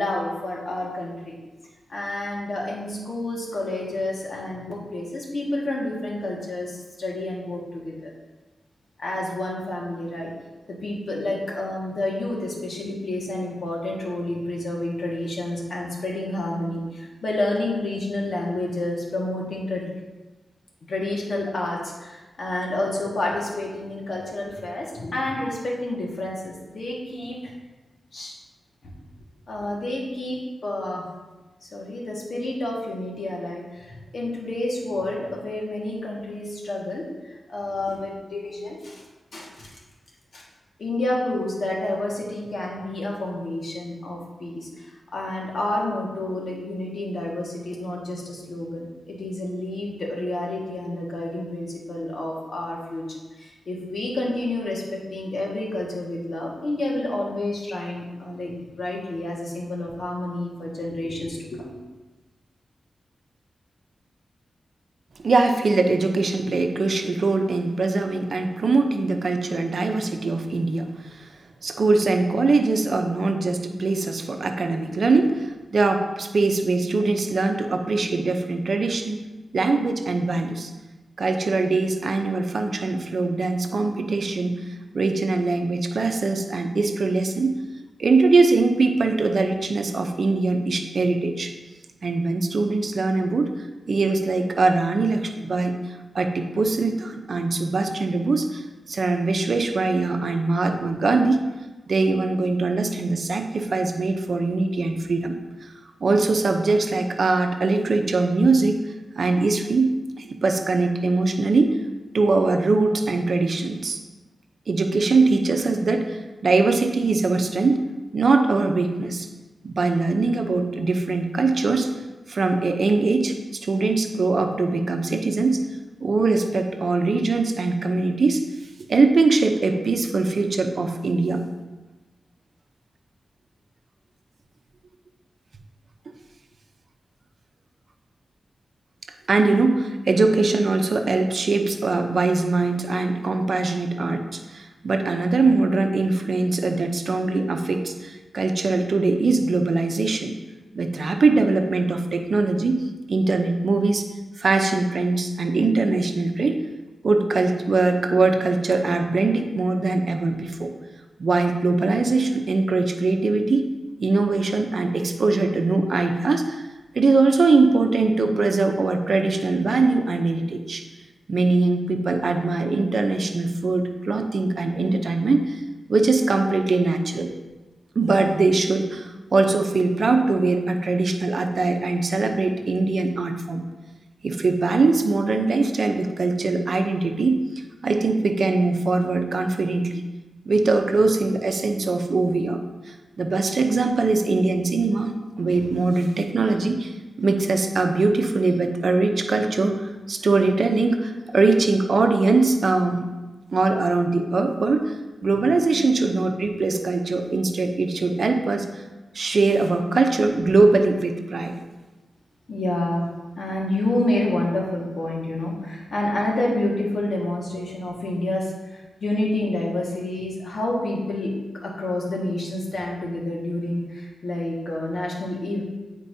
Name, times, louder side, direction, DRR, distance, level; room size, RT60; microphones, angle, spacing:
voice 1, 0.0-1.4 1.9-8.1 9.0-10.3 10.7-19.9 20.9-27.5 28.1-28.4 28.8-28.9 29.5-31.0 31.6-39.0 39.3-39.7 40.3-40.4 40.8-61.8 195.5-195.6 205.3-205.4 212.5-213.1 213.4-221.3 221.6-225.6, left 1 dB, 70° left, -2 dB, 1.6 m, -29 dB
voice 2, 65.2-71.3 71.6-79.3 79.5-80.7 81.2-84.6 84.9-87.6 88.0-91.5 92.0-93.5 93.9-95.8 96.1-101.4 101.9-105.3 105.6-105.7 106.0-108.8 109.1-111.8 112.1-114.0 114.7-117.8 118.1-119.3 119.6-121.9 122.3-125.6 126.0-128.4 128.9-131.4 139.3-150.3 150.7-154.1 154.4-156.6 157.0-160.7 161.2-163.7 164.0-166.7 166.9-170.8 171.3-175.6 175.9-177.3 178.0-183.6 184.2-187.4 187.8-190.0 190.4-192.6 192.9-203.1 203.5-208.7 209.1-211.6, right 3 dB, 65° right, 5 dB, 0.7 m, -22 dB
9.9 x 4.5 x 2.7 m, 1.2 s
cardioid pair, 70°, 0 cm